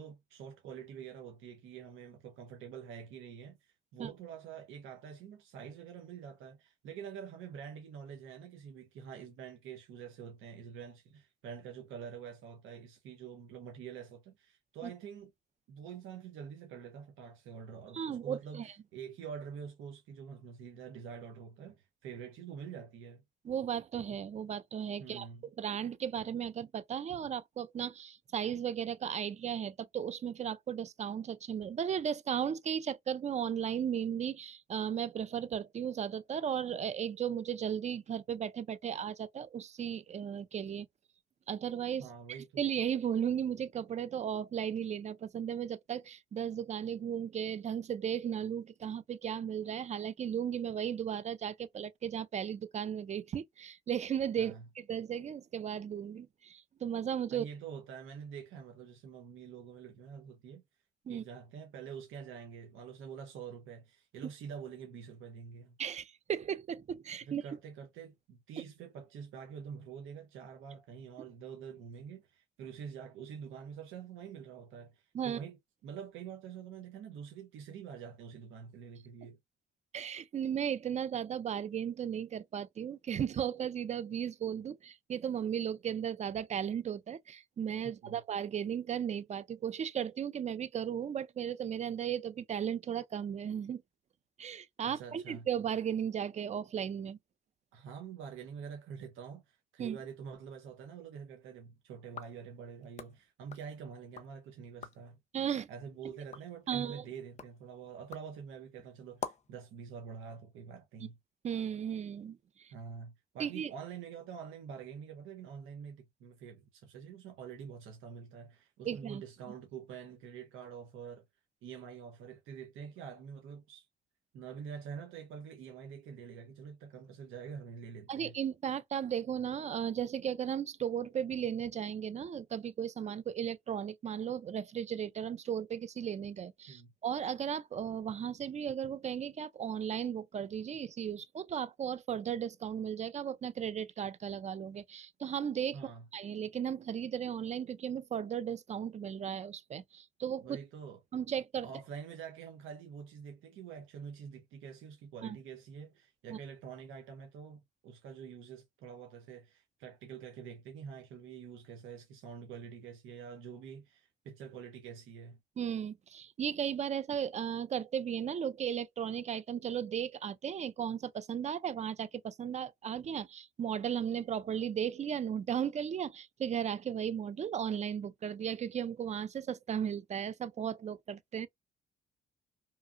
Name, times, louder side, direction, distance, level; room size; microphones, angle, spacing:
voice 1, 0.0-15.3 15.7-23.2 25.0-25.5 42.0-42.6 54.4-54.6 57.3-60.6 61.1-65.8 67.2-75.6 75.8-79.4 88.0-88.2 94.8-95.5 97.7-105.2 105.7-111.2 112.7-121.3 121.6-123.9 124.3-128.3 136.7-136.9 145.7-146.0 150.4-151.0 151.6-165.4, right 7 dB, 85° right, 0.7 m, -46 dB
voice 2, 17.9-18.7 23.4-25.3 25.6-40.9 41.5-57.5 61.1-61.2 65.8-67.4 75.1-75.4 79.9-93.8 94.4-97.2 99.8-100.0 105.3-105.7 106.7-107.0 111.4-112.7 113.4-113.7 118.8-119.2 128.1-145.8 146.1-150.6 151.1-151.7 155.2-155.4 156.3-156.4 165.6-181.5, right 8 dB, 35° right, 0.4 m, -36 dB
sound 1, 102.0-104.3 104.7-105.1 105.6-109.6, left 6 dB, 35° left, 0.6 m, -48 dB
2.8 x 2.3 x 2.4 m
cardioid pair, 90°, 20 cm